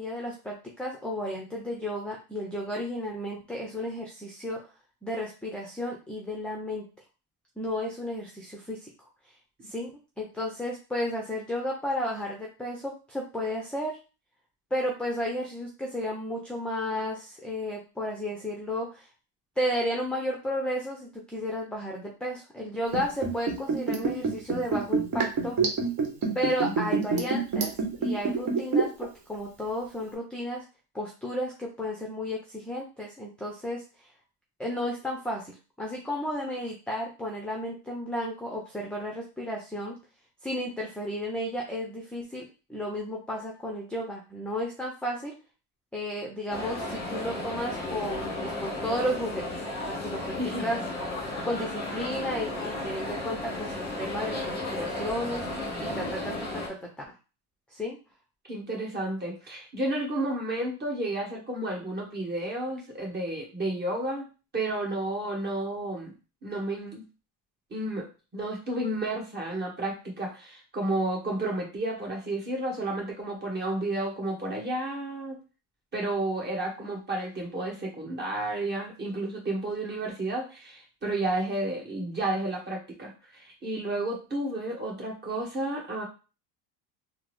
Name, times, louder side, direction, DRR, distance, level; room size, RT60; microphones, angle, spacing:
voice 1, 0.0-4.6 5.0-6.9 7.6-8.9 9.7-9.9 10.2-14.0 14.7-19.1 19.6-25.6 26.4-30.6 30.9-33.8 34.6-40.0 40.4-45.3 45.9-49.4 49.9-50.8 51.4-55.4 55.8-56.9 57.7-58.0, equal, ahead, -1 dB, 0.4 m, -33 dB
Liquid, 22.9-29.1 29.3-29.4, right 4 dB, 55° right, 1.0 m, -26 dB
sound 1, 46.5-56.7, left 2 dB, 25° left, 1.1 m, -34 dB
voice 2, 58.5-64.2 64.5-66.1 66.4-67.1 67.7-68.1 68.3-75.4 75.9-86.0, right 1 dB, 25° right, -2 dB, 1.4 m, -31 dB
3.7 x 2.0 x 3.1 m, 0.33 s
cardioid pair, 120°, 42 cm